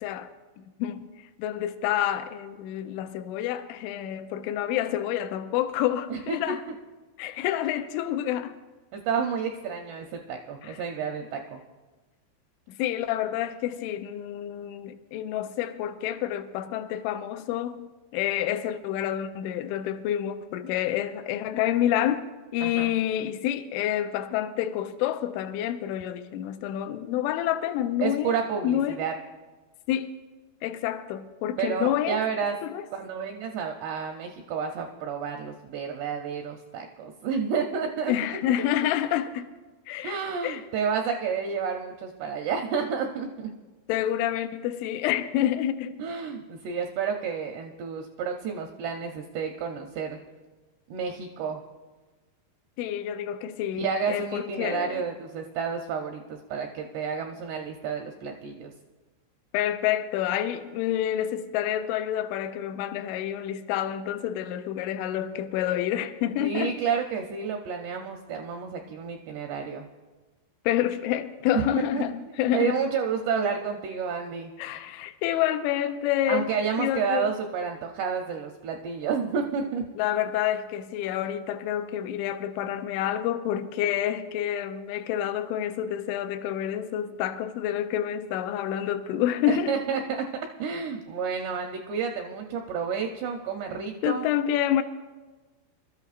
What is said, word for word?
sea, ¿dónde está el- la cebolla? Eh, porque no había cebolla tampoco, era, era lechuga. Estaba muy extraño ese taco, esa idea del taco. Sí, la verdad es que sí, mm, y no sé por qué, pero es bastante famoso. Eh, es el lugar a donde, donde fuimos, porque es, es acá en Milán. Y, Ajá. y sí, es bastante costoso también, pero yo dije, no, esto no, no vale la pena, Es no es, pura no es. publicidad. Sí, exacto, porque no Pero ya es, verás, no es. cuando vengas a, a México vas a probar los verdaderos tacos. Te vas a querer llevar muchos para allá. Seguramente sí. Sí, espero que en tus próximos planes esté conocer México Sí, yo digo que y sí, hagas eh, un itinerario de porque tus estados favoritos para que te hagamos una lista de los platillos. perfecto, ahí eh, necesitaré tu ayuda para que me mandes ahí un listado entonces de los lugares a los que puedo ir. Sí, claro que sí, lo planeamos, te armamos aquí un itinerario. Perfecto. Me dio mucho gusto hablar contigo, Andy, aunque Igualmente, hayamos quedado cuídate. súper antojadas de los platillos. La verdad es que sí, ahorita creo que iré a prepararme algo porque es que me he quedado con esos deseos de comer esos tacos de los que me estabas hablando tú. Bueno, Andy, cuídate mucho, provecho, come Tú rico. también.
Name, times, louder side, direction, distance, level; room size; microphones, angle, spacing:
voice 1, 0.0-1.1 1.4-6.6 7.2-8.6 10.6-10.8 12.7-17.9 18.1-22.2 22.5-28.4 28.6-29.0 29.9-30.2 30.6-32.2 32.6-32.9 38.1-39.5 39.9-40.2 40.4-40.6 43.9-46.0 52.8-55.0 59.5-66.7 70.7-72.8 74.6-76.5 76.8-77.3 80.0-89.8 94.0-94.8, left 11 dB, 85° left, 3.0 m, -28 dB
voice 2, 6.1-6.6 8.9-11.6 22.6-22.9 28.0-29.1 31.6-32.6 32.9-38.1 40.0-43.5 46.0-50.2 50.9-51.6 53.8-58.7 66.4-69.9 71.5-72.1 72.5-74.5 76.3-79.8 89.5-90.2 90.6-94.3, right 6 dB, 80° right, 2.4 m, -30 dB
23.5 x 13.0 x 2.5 m
omnidirectional pair, 5.5 m